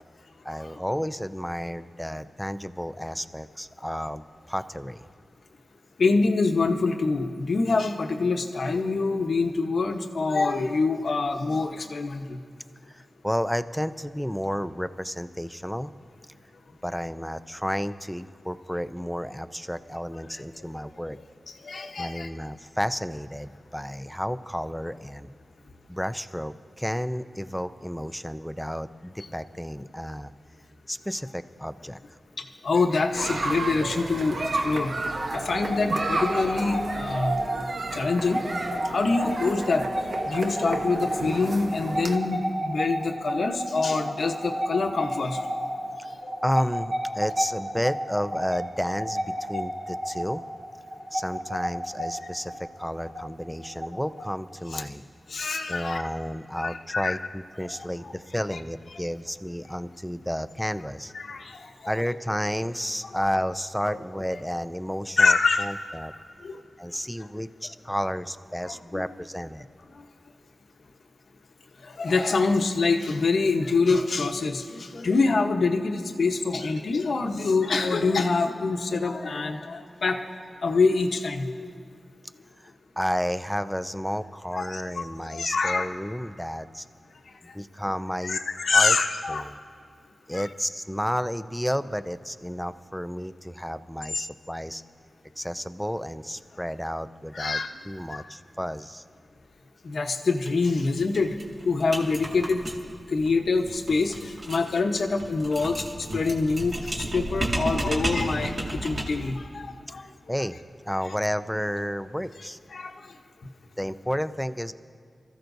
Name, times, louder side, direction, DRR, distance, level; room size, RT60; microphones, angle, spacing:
voice 1, 0.4-5.0 12.9-15.9 16.8-21.2 22.0-25.3 25.9-30.3 30.9-32.0 46.4-50.4 51.1-55.0 55.7-61.1 61.9-66.1 66.8-69.7 82.6-86.9 87.5-88.4 88.7-89.0 89.3-89.6 90.3-94.8 95.4-97.6 97.8-99.0 110.3-110.6 110.8-112.6 113.8-114.7, equal, ahead, 11 dB, 0.5 m, -31 dB
voice 2, 6.0-12.4 21.6-22.3 32.6-34.4 34.6-35.0 35.3-37.4 37.9-38.4 38.8-39.9 40.3-45.5 46.2-46.3 54.7-54.8 55.3-56.0 56.6-57.2 58.0-58.1 61.1-61.7 63.9-64.0 65.2-65.7 66.4-66.6 68.7-69.0 71.8-80.2 80.6-81.7 84.5-85.0 85.3-85.9 88.2-89.4 90.3-90.4 97.3-97.7 98.1-98.3 99.8-101.3 101.6-102.6 103.1-110.0 112.7-112.9, left 4 dB, 75° left, 4 dB, 1.0 m, -25 dB
sound 1, 33.1-42.2, right 2 dB, 65° right, 1.0 m, -32 dB
sound 2, 35.2-54.6, equal, 85° right, 3.2 m, -32 dB
sound 3, 100.4-100.5 100.8-100.9 101.1-109.3, right 1 dB, 45° right, 2.0 m, -33 dB
26.0 x 14.5 x 2.7 m, 2.2 s
wide cardioid pair, 70°, 0 cm